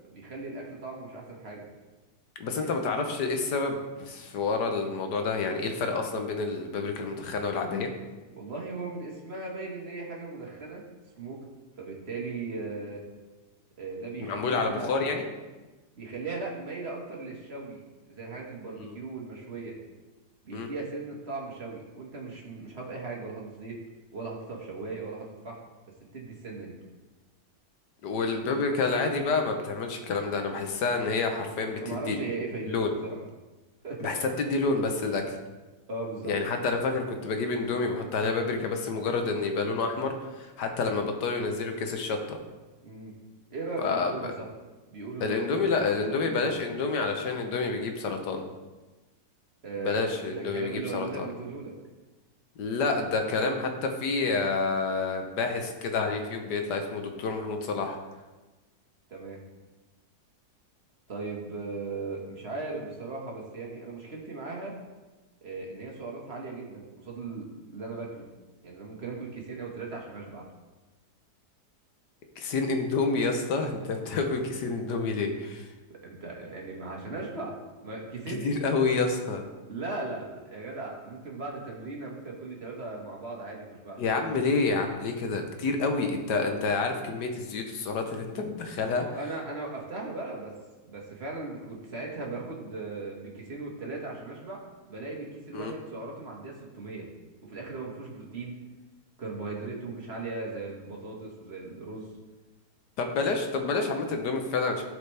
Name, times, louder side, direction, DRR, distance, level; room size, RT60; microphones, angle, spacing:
voice 1, 0.1-1.7 2.6-2.8 8.3-10.8 11.2-11.4 11.8-13.0 13.8-15.0 16.0-17.8 18.1-19.7 20.4-23.8 24.1-25.6 26.1-26.7 31.8-33.2 33.8-34.2 35.9-36.3 42.8-43.1 43.5-44.5 44.9-46.6 49.6-51.7 59.1-59.4 61.1-64.7 65.4-68.3 68.6-70.4 75.9-77.5 77.8-78.6 79.7-84.1 88.8-90.5 90.9-94.6 94.9-97.1 97.5-98.6 99.2-102.1, right 3 dB, 40° right, -2 dB, 1.8 m, -38 dB
voice 2, 2.4-7.9 14.2-15.2 18.8-18.9 20.5-20.7 28.0-32.2 32.7-32.9 34.0-35.4 36.2-42.4 43.8-44.3 45.2-48.4 49.8-51.3 52.6-58.0 72.4-75.7 78.3-79.4 84.0-89.0 95.5-95.7 103.0-104.8, left 4 dB, 80° left, 4 dB, 1.6 m, -28 dB
15.0 x 5.1 x 3.4 m, 1.2 s
omnidirectional pair, 1.8 m